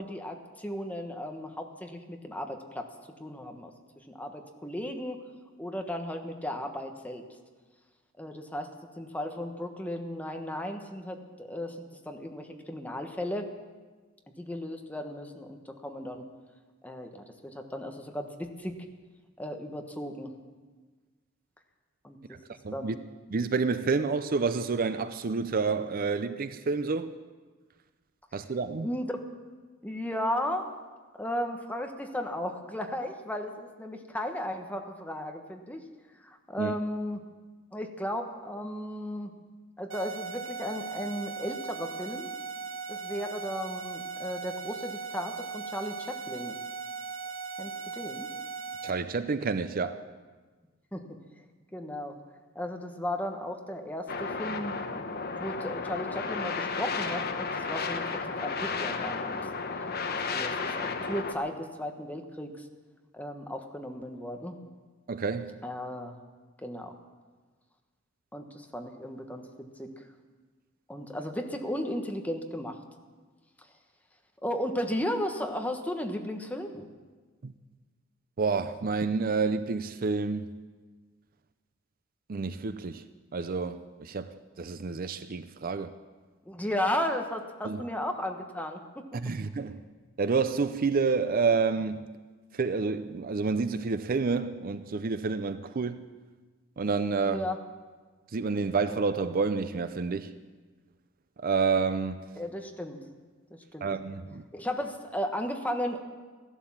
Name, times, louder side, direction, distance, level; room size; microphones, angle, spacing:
voice 1, 0.0-2.9 3.2-5.2 5.6-7.2 8.2-8.7 9.0-13.5 14.4-16.2 16.8-18.8 19.4-20.3 22.0-22.4 22.7-22.9 28.8-29.2 29.8-30.7 31.2-35.8 36.2-37.2 37.7-39.3 39.8-42.3 42.9-46.6 47.6-48.3 50.9-51.2 51.7-52.2 52.5-54.8 55.3-59.5 60.1-62.7 63.1-64.5 65.6-66.1 66.6-66.9 68.3-70.0 70.9-72.8 74.4-76.9 86.4-89.0 97.3-97.6 102.4-103.0 103.7-103.9 104.5-106.0, left 1 dB, 10° left, 1.2 m, -35 dB
voice 2, 22.6-23.0 23.3-27.1 28.3-28.9 36.6-36.7 48.8-50.0 65.1-65.6 77.4-77.5 78.4-80.5 82.3-83.0 83.3-85.9 87.6-87.8 89.1-89.8 90.2-92.1 92.5-96.1 96.8-97.5 98.3-100.3 101.4-102.3 103.8-104.4, right 4 dB, 45° right, 0.5 m, -29 dB
sound 1, 39.9-48.9, right 5 dB, 90° right, 1.2 m, -38 dB
sound 2, 54.1-61.3, left 4 dB, 50° left, 1.0 m, -33 dB
15.0 x 11.5 x 7.3 m
head